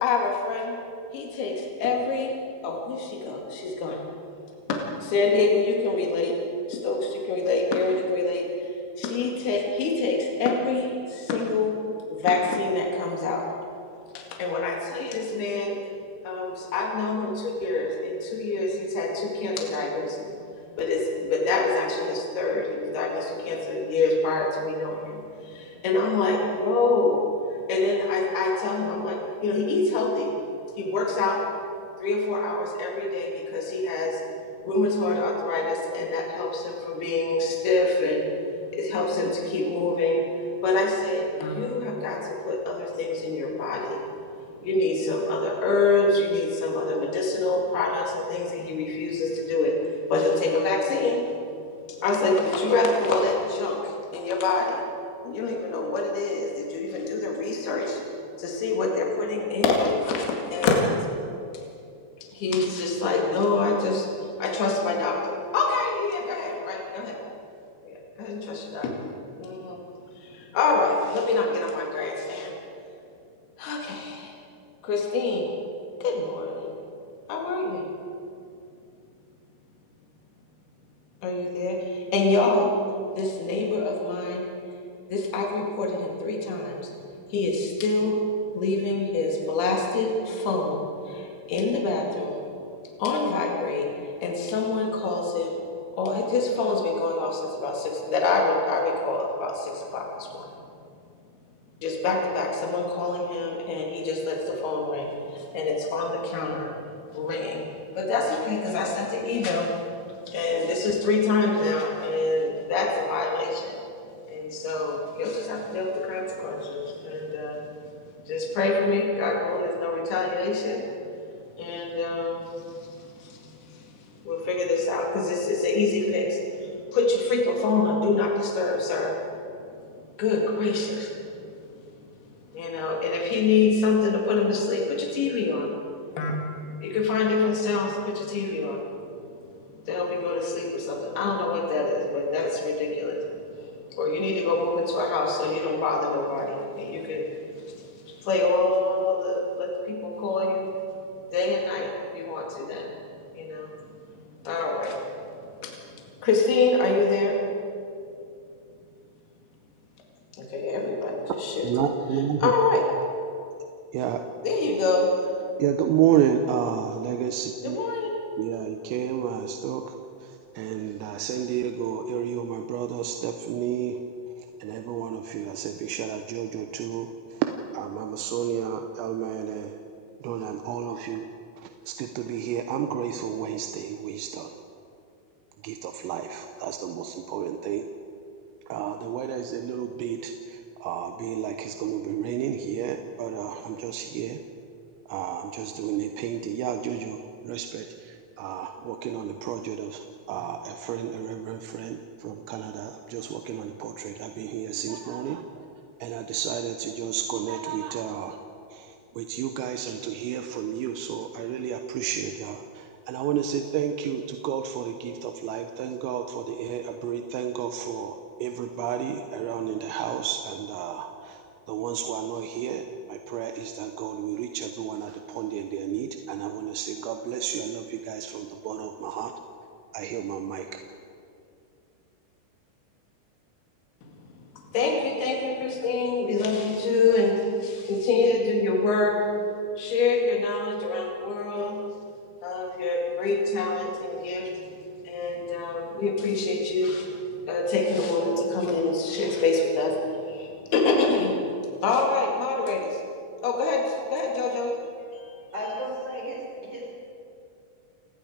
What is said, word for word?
I have a friend, he takes every, oh, where'd she go? She's gone. San Diego, you can relate. Stokes, you can relate. Gary, you can relate. She take, he takes every single vaccine that comes out. And when I tell you this man, um, I've known him two years. In two years, he's had two cancer diagnoses. But it's, but that was actually his third. He was diagnosed with cancer years prior to me knowing him. And I'm like, whoa. And then I, I tell him, I'm like, you know, he eats healthy. He works out three or four hours every day because he has rheumatoid arthritis, and that helps him from being stiff, and it helps him to keep moving. But I said, you have got to put other things in your body. You need some other herbs, you need some other medicinal products and things, and he refuses to do it. But he'll take a vaccine. I was like, would you rather put all that junk in your body? You don't even know what it is. Did you even do the research to see what they're putting in? And he's just like, no, I just, I trust my doctor. Okay, yeah, go ahead, right, go ahead. Yeah, go ahead and trust your doctor. Mm-hmm. All right, let me not get on my grandstand. Okay, Christine, good morning. How are you? Are you there? And y'all, this neighbor of mine, this, I've reported him three times. He is still leaving his blasted phone in the bathroom on vibrate, and someone calls him. Oh, his phone's been going off since about six, that I, I recall about six o'clock this morning. Just back to back, someone calling him, and he just lets the phone ring, and it's on the counter ringing. But that's okay, because I sent the email, and this is three times now, and that's a violation. So you'll just have to deal with the consequences, and uh, just pray for me. God willing, there's no retaliation, and um, we'll figure this out, because this is an easy fix. Put your freaking phone on do not disturb, sir. Good gracious. You know, and if he needs something to put him to sleep, put your T V on. You can find different sounds to put your T V on to help him go to sleep or something. I don't know what that is, but that's ridiculous. Or you need to go move into a house so you don't bother nobody. And you can play all of the, let the people call you day and night if you want to then, you know. All right. Christine, are you there? Okay, everybody just shifted. All right. Yeah. There you go. Yeah, good morning, uh, Legacy. Good morning. Yeah, I came, I uh, stuck. And uh, San Diego, Ariel, my brother, Stephanie, and every one of you. I said big shout out Jojo too, uh, Mama Sonia, Elmer, Donna, and all of you. It's good to be here. I'm grateful Wednesday, wisdom, gift of life. That's the most important thing. Uh, the weather is a little bit uh, being like it's going to be raining here, but uh, I'm just here. Uh, I'm just doing a painting. Yeah, Jojo, respect. Uh, working on the project of uh, a friend, a reverend friend from Canada. Just working on the portrait. I've been here since morning, and I decided to just connect with uh, with you guys and to hear from you. So I really appreciate that. And I want to say thank you to God for the gift of life. Thank God for the air I breathe. Thank God for everybody around in the house and uh, the ones who are not here. My prayer is that God will reach everyone at the point in their need. And I want to say God bless you. I love you guys from the bottom of my heart. I hear my mic. Thank you, thank you, Christine. We love you too, and continue to do your work. Share your knowledge around the world of your great talent and gift. And um, we appreciate you uh, taking the moment to come in and share space with us. All right, moderators. Oh, go ahead, go ahead, JoJo. I was going to say, his, his,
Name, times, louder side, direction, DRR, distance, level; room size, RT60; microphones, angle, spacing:
voice 1, 0.0-0.7 1.1-2.3 2.6-4.0 5.0-6.4 6.7-8.7 9.0-11.8 12.1-13.5 14.1-15.8 16.2-20.4 20.8-27.2 27.5-30.3 30.8-31.4 32.0-34.2 34.6-38.3 38.7-44.0 44.6-51.3 51.9-54.8 55.2-58.0 58.4-60.8 62.3-64.1 64.4-67.2 67.8-69.1 69.4-69.8 70.2-72.5 73.6-74.4 74.8-75.5 76.0-76.7 77.3-77.8 81.2-82.7 83.2-84.5 85.1-86.9 87.3-88.2 88.5-92.4 93.0-95.6 96.0-100.5 101.8-106.7 107.1-107.7 107.9-109.8 110.3-113.8 114.3-117.6 118.3-120.9 121.6-123.9 124.2-129.2 130.2-131.2 132.5-135.7 136.1-138.8 139.8-143.2 143.6-147.3 147.7-150.7 151.3-152.9 153.3-153.7 154.4-155.0 155.6-155.7 156.2-157.4 160.4-161.9 162.4-162.8 164.4-165.4 167.6-168.2 234.0-234.1 234.7-239.2 239.8-241.8 242.4-244.5 245.1-247.1 247.5-251.4 251.8-253.0 253.4-254.7 255.1-255.4, left 3 dB, 55° left, 0 dB, 3.8 m, -26 dB
voice 2, 161.6-162.5 163.9-164.2 165.6-167.8 168.4-174.1 174.4-179.8 180.2-181.3 181.6-184.6 185.6-187.9 188.7-194.4 195.1-205.7 206.0-208.4 208.7-221.4 221.7-229.3 229.9-230.8, right 9 dB, 85° right, 5 dB, 3.6 m, -31 dB
voice 3, 255.5-256.8, equal, 30° right, -4 dB, 5.2 m, -33 dB
30.0 x 19.0 x 5.1 m, 2.5 s
omnidirectional pair, 5.9 m